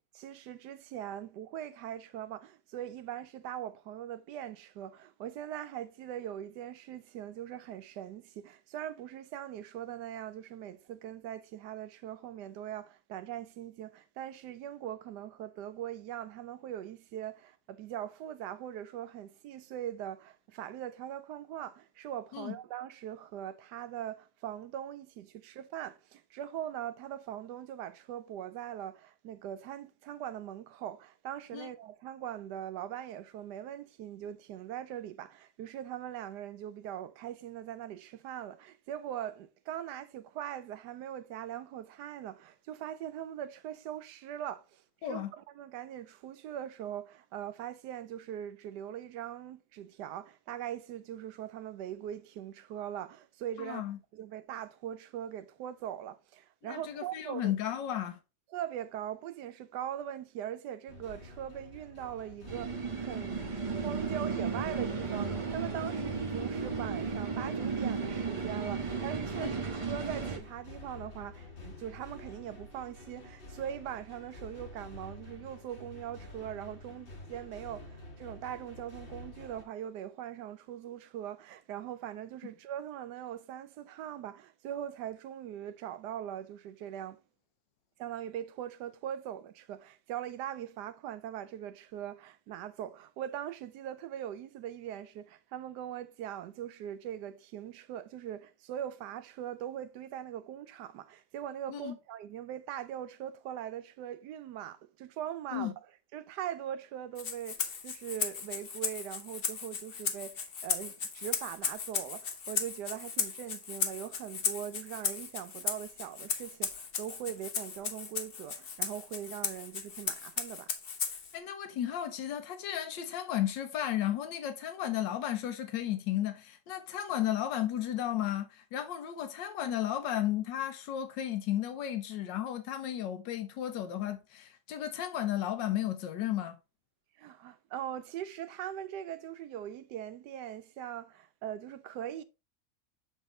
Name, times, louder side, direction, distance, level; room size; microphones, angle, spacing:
voice 1, 0.1-53.8 54.1-57.5 58.5-87.2 88.0-105.7 106.1-120.7 137.2-142.2, right 10 dB, 75° right, 1.1 m, -41 dB
voice 2, 53.6-54.0 56.6-58.2 69.4-69.5 101.7-102.0 105.5-105.7 121.3-136.6, left 11 dB, 75° left, 1.5 m, -34 dB
sound 1, 60.9-79.6, left 2 dB, 35° left, 1.1 m, -49 dB
sound 2, 62.5-70.4, right 5 dB, 35° right, 0.5 m, -34 dB
Rattle (instrument), 107.2-121.3, left 6 dB, 55° left, 0.6 m, -36 dB
6.9 x 3.7 x 3.7 m
omnidirectional pair, 2.0 m